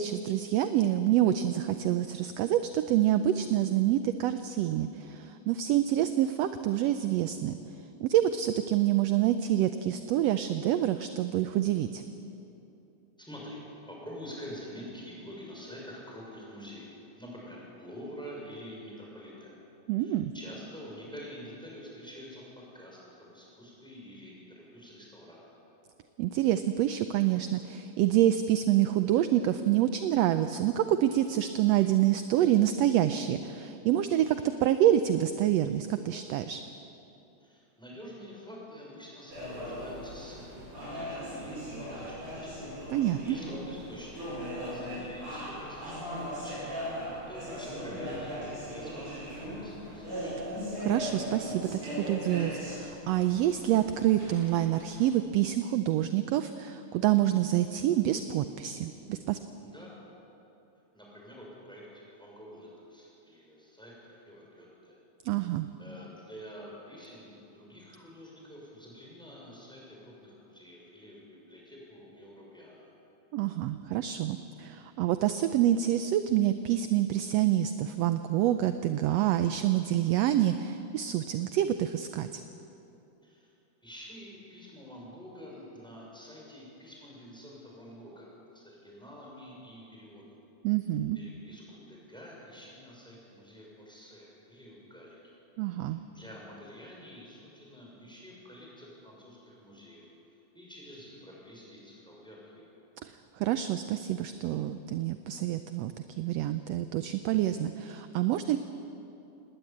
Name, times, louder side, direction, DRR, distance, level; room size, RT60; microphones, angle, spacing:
voice 1, 0.0-7.6 8.0-12.0 19.9-20.3 26.2-36.6 42.9-43.2 50.8-51.8 52.1-59.4 65.2-65.7 73.3-82.4 90.6-91.2 95.6-96.0 103.0-103.1 103.4-108.6, right 12 dB, 75° right, 10 dB, 1.6 m, -27 dB
voice 2, 13.2-19.5 20.0-22.5 22.7-25.6 37.4-42.6 43.2-50.5 59.6-59.9 60.9-65.0 65.2-65.3 65.8-72.9 83.2-83.5 83.8-88.3 88.5-90.3 91.1-95.2 95.8-100.1 100.5-102.8, equal, ahead, -4 dB, 6.0 m, -47 dB
sound 1, 39.3-55.0, equal, 45° right, 6.9 m, -38 dB
19.5 x 18.5 x 8.6 m, 2.9 s
omnidirectional pair, 3.4 m